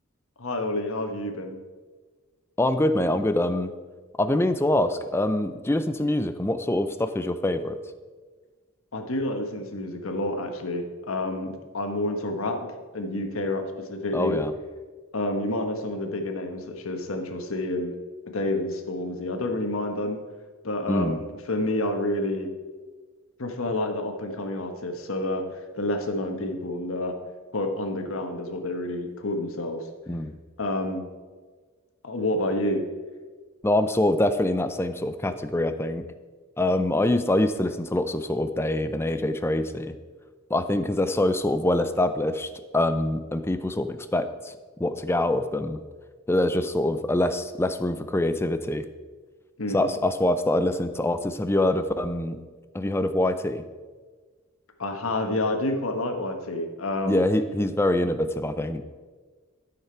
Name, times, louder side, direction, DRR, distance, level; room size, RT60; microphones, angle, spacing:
voice 1, 0.4-1.6 8.9-12.7 12.9-14.4 15.1-17.9 18.3-20.2 20.6-22.5 23.4-27.1 27.5-29.9 30.6-31.0 32.0-32.8 49.6-49.9 54.8-57.2, left 1 dB, 75° left, 5 dB, 1.2 m, -29 dB
voice 2, 2.6-3.7 4.2-7.8 14.1-14.5 20.9-21.2 30.1-30.3 33.6-36.0 36.6-40.0 40.5-44.5 44.8-45.8 46.3-48.9 49.7-52.4 52.7-53.6 57.0-58.8, left 1 dB, 10° left, 10 dB, 0.4 m, -25 dB
13.0 x 5.8 x 4.4 m, 1.4 s
head